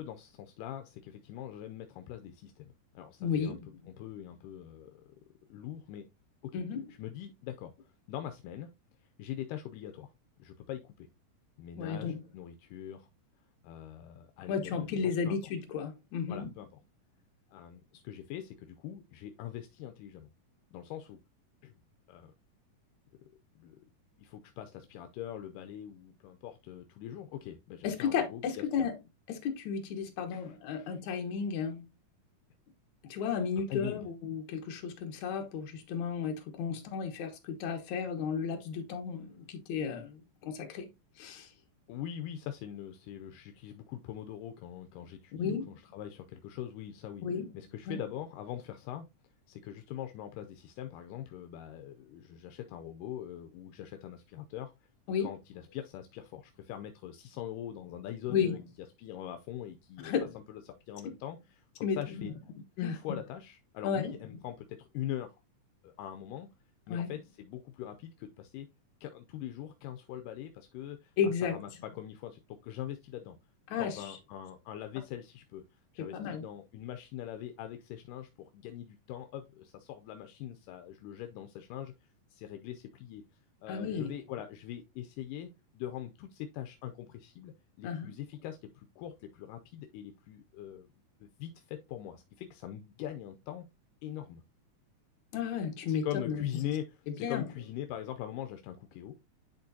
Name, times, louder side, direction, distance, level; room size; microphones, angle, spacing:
voice 1, 0.0-5.1 5.5-6.1 6.4-6.6 7.0-7.7 8.1-8.7 9.2-10.1 10.4-11.1 11.6-13.1 13.6-15.4 16.3-16.7 17.5-20.3 20.7-21.2 21.6-21.8 22.1-22.3 23.6-23.8 24.2-28.9 30.3-31.0 33.7-34.1 41.9-45.6 45.9-47.2 47.5-49.1 49.5-54.7 55.2-58.6 59.0-62.3 62.8-65.4 65.8-66.5 66.9-68.7 69.0-73.4 73.8-75.6 75.9-81.9 82.3-83.2 83.6-87.5 87.8-90.9 91.2-93.7 94.0-94.4 95.9-99.2, left 11 dB, 85° left, 2.2 m, -42 dB
voice 2, 3.2-3.6 6.5-6.8 11.8-12.2 14.5-16.5 27.8-28.9 29.3-31.9 33.1-40.9 41.2-41.5 45.4-45.7 47.2-47.5 47.9-48.0 55.1-55.3 58.3-58.6 60.0-60.3 61.8-62.3 62.8-62.9 63.8-64.1 66.9-67.1 71.2-71.6 73.7-74.0 76.1-76.4 83.7-84.1 87.8-88.1 95.3-96.5 97.2-97.4, left 6 dB, 65° left, 2.5 m, -33 dB
10.5 x 3.8 x 2.7 m
omnidirectional pair, 3.8 m